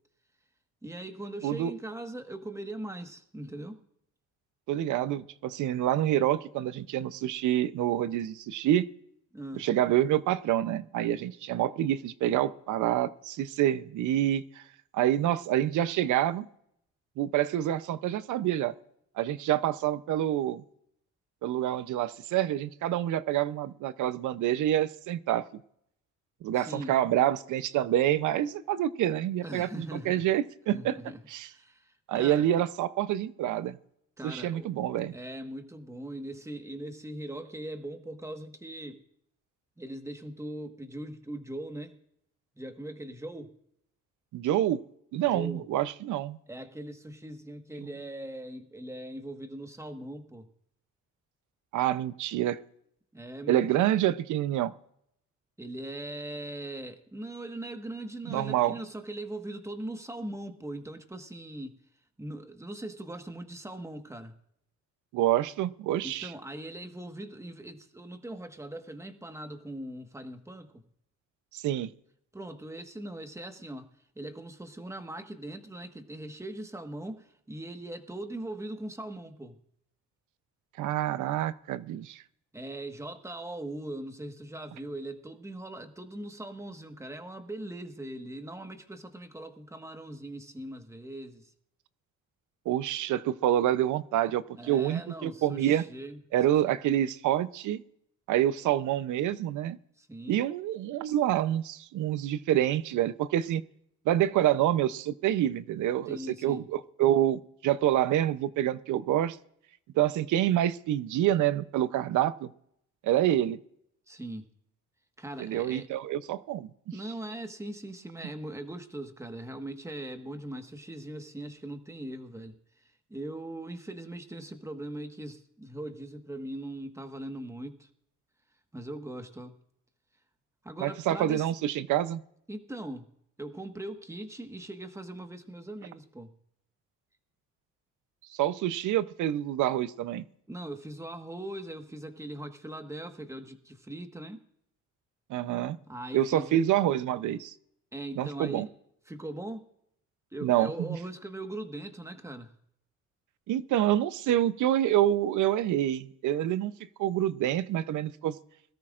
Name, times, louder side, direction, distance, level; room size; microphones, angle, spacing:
voice 1, 0.8-3.8 9.3-9.7 26.5-26.9 29.4-30.2 30.7-31.2 31.5-32.5 34.2-34.7 35.1-39.0 39.8-42.0 42.6-43.5 45.3-45.6 46.5-50.5 53.1-53.8 55.6-61.8 62.2-64.3 66.0-70.8 72.3-73.9 74.1-79.6 82.5-91.5 94.6-96.2 96.6-96.8 100.0-100.4 106.1-106.6 114.1-114.5 115.2-116.0 116.9-127.9 128.7-129.6 130.6-131.5 132.5-133.1 133.4-136.3 140.5-144.4 145.9-146.6 147.9-148.7 149.1-149.6 150.3-152.5, right 1 dB, 10° right, 1.4 m, -40 dB
voice 2, 4.7-8.9 9.5-14.6 14.9-16.5 17.2-18.7 19.2-20.6 21.4-25.6 26.4-31.0 31.3-31.5 32.1-33.8 34.2-35.1 44.3-44.8 45.1-46.4 51.7-52.6 53.5-54.7 58.3-58.7 65.1-66.3 71.5-71.9 80.8-82.2 92.7-95.8 96.3-97.8 98.3-99.8 100.3-103.6 104.1-109.4 110.0-112.5 113.0-113.6 115.4-116.7 130.8-132.2 138.3-140.2 145.3-145.8 146.1-147.5 148.2-148.7 150.4-150.9 153.5-156.7 157.0-158.4, right 12 dB, 80° right, 0.7 m, -27 dB
21.5 x 13.5 x 2.5 m
cardioid pair, 90°, 30 cm